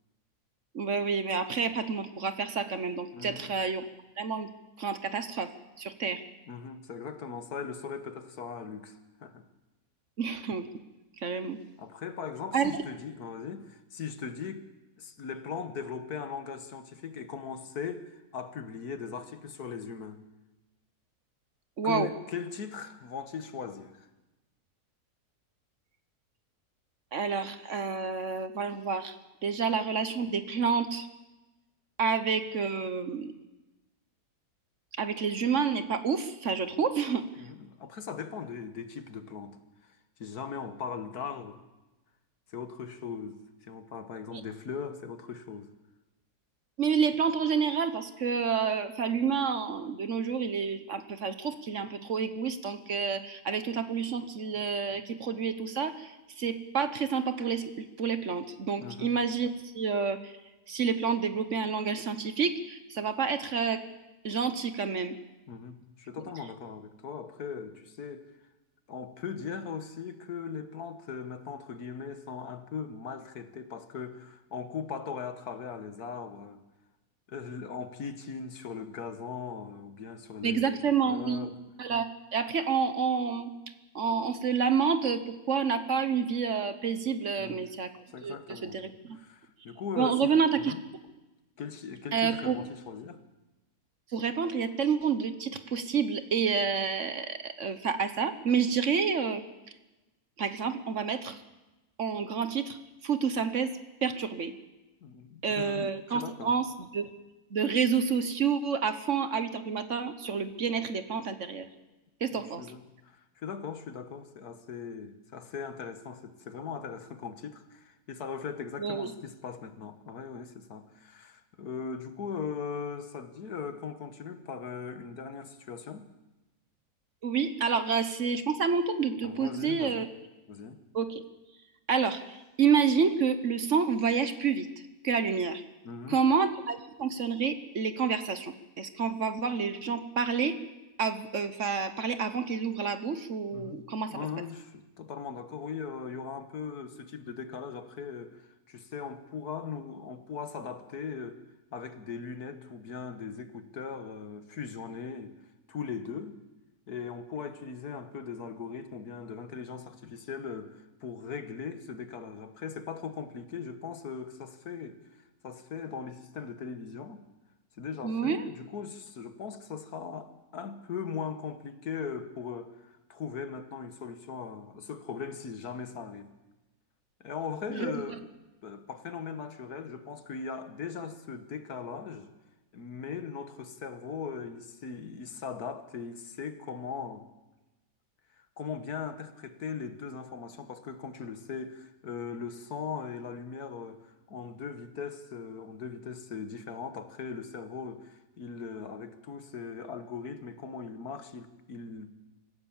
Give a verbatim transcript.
Bah oui, mais après, pas tout le monde pourra faire ça quand même. Donc peut-être Mhm. euh, il y aura vraiment une grande catastrophe sur Terre. Mhm. C'est exactement ça, et le soleil peut-être sera un luxe. Carrément. Après, par exemple, si je te Allez. dis, vas-y, si je te dis les plantes développer un langage scientifique et commencer à publier des articles sur les humains, Waouh. que, quel titre vont-ils choisir? Alors, euh, voyons voir. Déjà, la relation des plantes avec, euh, avec les humains n'est pas ouf, enfin, je trouve. Mhm. Après, ça dépend des, des types de plantes. Si jamais on parle d'arbres, c'est autre chose. Si on parle par exemple des fleurs, c'est autre chose. Mais les plantes en général, parce que euh, enfin, l'humain, de nos jours, il est un peu, enfin, je trouve qu'il est un peu trop égoïste. Donc, euh, avec toute la pollution qu'il euh, qu'il produit et tout ça, c'est pas très sympa pour les, pour les plantes. Donc, Mhm. imagine si, euh, si les plantes développaient un langage scientifique, ça va pas être euh, gentil quand même. Mhm. Je suis totalement d'accord avec toi. Après, tu sais, on peut dire aussi que les plantes, euh, maintenant, entre guillemets, sont un peu maltraitées parce que on coupe à tort et à travers les arbres, euh, on piétine sur le gazon, euh, ou bien sur les Exactement, oui. agriculteurs. Voilà. Et après, on, on, on, on se lamente pourquoi on n'a pas une vie euh, paisible, mais Mhm. c'est à cause C'est de, de ce exactement ça. dérèglement. Du coup, euh, Bon, si- revenons à ta question. mhm. Quel, ti- quel Euh, titre pour, vont-ils choisir? pour répondre, il y a tellement de titres possibles et euh, euh, enfin, à ça, mais je dirais, euh, par exemple, on va mettre en grand titre photosynthèse perturbée. Euh, Mhm. Je suis d'accord. conséquence de, de réseaux sociaux à fond à huit heures du matin sur le bien-être des plantes intérieures. Qu'est-ce que Je t'en suis, penses? je suis d'accord, je suis d'accord. C'est assez, c'est assez intéressant. C'est c'est vraiment intéressant comme titre. Et ça reflète Ouais, exactement ce qui oui. se passe maintenant. Oui, oui, c'est ça. Euh, du coup, euh, ça te dit euh, qu'on continue par euh, une dernière situation? Oui, alors euh, c'est, je pense à mon tour de te Vas-y, poser. vas-y, euh, vas-y. Ok. Alors, imagine que le son voyage plus vite que la lumière. Mhm. Comment à ton avis, fonctionneraient les conversations? Est-ce qu'on va voir les gens parler, av- euh, enfin, parler avant qu'ils ouvrent la bouche ou Mhm. comment ça va se Mhm, je passer? suis totalement d'accord. Oui, euh, il y aura un peu ce type de décalage. Après, euh, tu sais, on pourra nous, on pourra s'adapter euh, avec des lunettes ou bien des écouteurs euh, fusionnés tous les deux. Et on pourra utiliser un peu des algorithmes ou bien de l'intelligence artificielle euh, pour régler ce décalage. Après, c'est pas trop compliqué. Je pense euh, que ça se fait, ça se fait dans les systèmes de télévision. C'est déjà fait. Du Oui. coup, je pense que ça sera un peu moins compliqué euh, pour euh, trouver maintenant une solution à, à ce problème si jamais ça arrive. Et en vrai, euh, euh, par phénomène naturel, je pense qu'il y a déjà ce décalage, mais notre cerveau, euh, il sait- il s'adapte et il sait comment, comment bien interpréter les deux informations parce que, comme tu le sais, euh, le son et la lumière euh, ont deux vitesses, euh, ont deux vitesses euh, différentes. Après, le cerveau, il, euh, avec tous ses algorithmes et comment il marche, il, il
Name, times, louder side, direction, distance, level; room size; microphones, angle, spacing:
voice 1, 0.7-3.9 4.2-4.5 4.8-5.5 5.8-6.2 10.2-10.7 11.2-11.6 12.5-12.7 21.8-22.1 27.1-29.2 29.4-31.1 32.0-33.3 35.0-37.2 44.3-44.4 46.8-60.3 60.7-63.8 64.2-65.2 80.4-81.4 81.8-83.5 83.9-87.9 88.2-89.2 90.0-90.7 92.1-92.6 94.1-99.4 100.4-101.4 102.0-102.8 103.0-104.5 105.4-107.1 107.5-111.7 112.2-112.7 118.8-119.1 127.2-130.1 130.9-131.2 131.9-134.7 135.0-135.6 136.1-140.6 141.0-144.2 168.0-168.4 177.7-178.0, right 6 dB, 55° right, 1.3 m, -29 dB
voice 2, 3.1-3.5 6.5-9.5 11.8-14.7 15.0-20.2 21.8-24.1 37.4-41.6 42.5-45.7 58.8-59.1 65.5-68.3 68.9-76.6 77.3-81.5 87.4-87.7 88.1-90.8 91.6-93.2 105.0-106.5 112.3-126.1 129.2-130.1 130.5-130.8 135.9-136.2 143.5-143.8 144.1-151.4 151.7-155.3 155.7-156.4 156.9-165.0 165.4-167.2 167.8-176.3 177.2-182.3 182.7-187.2 188.4-202.1, left 6 dB, 75° left, 1.8 m, -39 dB
25.5 x 15.0 x 7.2 m
omnidirectional pair, 1.7 m